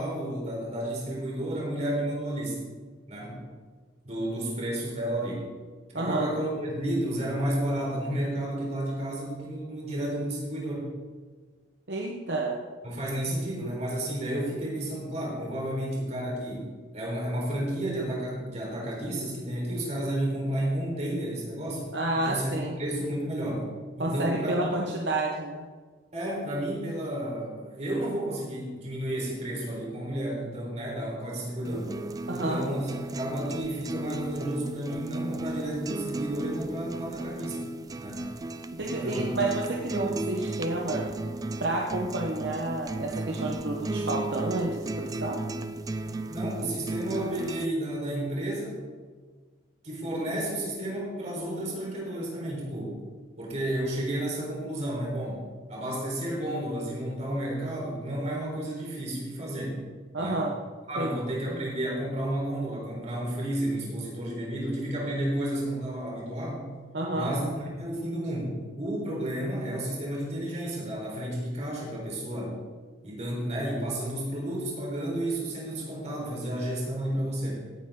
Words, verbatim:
do- da, da distribuidora, a mulher me mandou a lista, né? Do- dos preços dela ali. A Aham. Coca-Cola três litros era mais barata no mercado aqui do lado de casa do que no, no- direto no distribuidor. Eita. Não faz nem sentido, né? Mas assim, daí eu fiquei pensando, claro, provavelmente o cara que é uma, é uma franquia de, ataca, de atacadistas que tem aqui, os caras devem comprar em container esse negócio e Ah, conseguem um sim. preço muito melhor. Então, Consegue para pela mim, quantidade, né? é, para mim, pela. Eu não vou conseguir diminuir esse preço ali com a mulher, então, né, da, com a distribuidora. Aham. Então, assim, acaba que fica mais vantajoso para mim não comprar direto do distribuidor e comprar no atacadista, né? Entendi. E- Mas você criou um sistema para acompanhar essa questão de produtos faltantes e coisa e tal? Não, o sistema eu peguei da, da empresa que fornece o sistema para as outras franqueadoras também, tipo, porque eu cheguei nessa conclusão, né? Bom, abastecer gôndolas e montar o mercado não é uma coisa difícil de fazer, né? Aham. Claro, eu vou Sim. ter que aprender a comprar uma gôndola, comprar um freezer, um expositor de bebida, eu tive que aprender coisas que eu não estava habituado, mas Aham. não é o fim do mundo. O problema é o sistema de inteligência da, na frente de caixa para a pessoa ir dando, né, ir passando os produtos, pagando e isso sendo descontado, fazer a gestão ali para você.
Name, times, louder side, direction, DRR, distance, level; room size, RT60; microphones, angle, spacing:
voice 1, 0.0-2.6 3.1-3.4 4.0-5.5 5.9-10.9 12.8-21.9 22.2-22.5 22.8-23.7 24.0-24.7 26.1-31.9 32.3-32.9 33.2-37.7 38.0-38.3 38.8-39.3 46.3-48.8 49.8-53.0 53.4-55.4 55.7-59.8 60.2-60.5 60.9-66.7 67.1-67.5 67.8-72.5 73.0-77.6, right 1 dB, 35° right, -3 dB, 4.1 m, -32 dB
voice 2, 5.9-6.3 11.9-12.6 21.9-22.8 24.0-25.6 32.3-32.6 38.8-41.1 41.6-45.4 60.1-60.6 61.0-61.1 66.9-67.3, right 2 dB, 60° right, -1 dB, 1.1 m, -30 dB
sound 1, 31.6-47.7, right 2 dB, 20° right, 0.3 m, -35 dB
17.0 x 8.9 x 3.8 m, 1.5 s
head